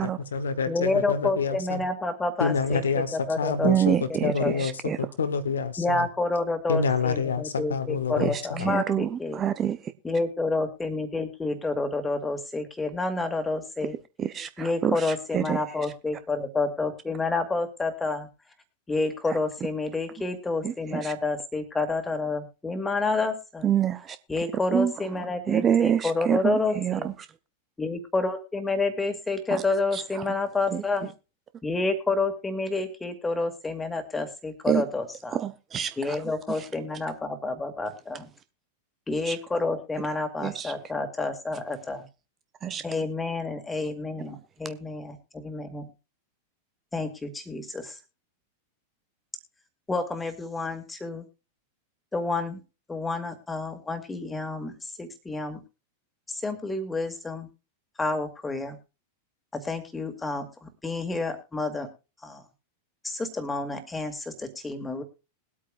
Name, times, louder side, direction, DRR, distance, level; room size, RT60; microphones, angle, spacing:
voice 1, 0.0-1.8 2.4-6.1 6.7-8.7, left 5 dB, 70° left, 12 dB, 1.1 m, -28 dB
voice 2, 0.7-5.0 5.8-9.4 10.0-13.9 14.6-18.3 18.9-23.7 24.3-27.1 27.8-31.1 31.6-35.4 36.0-38.3 39.1-42.1 42.8-45.9 46.9-48.0 49.9-51.2 52.1-52.6 52.9-54.7 55.0-55.6 56.3-57.5 58.0-58.8 59.5-61.9 62.2-62.4 63.0-65.0, left 3 dB, 10° left, 8 dB, 2.2 m, -29 dB
voice 3, 3.6-5.0 8.2-9.9 13.8-13.9 14.2-15.6 19.3-19.4 20.6-21.1 23.6-24.2 24.7-27.1 29.5-29.6 29.9-30.2 30.7-31.1 34.7-34.8 35.3-36.2 36.5-36.7 39.2-39.4 40.4-40.7 42.6-42.8, right 9 dB, 25° right, 12 dB, 0.7 m, -27 dB
21.5 x 8.5 x 2.4 m, 0.31 s
figure-of-eight pair, 90°, 0 cm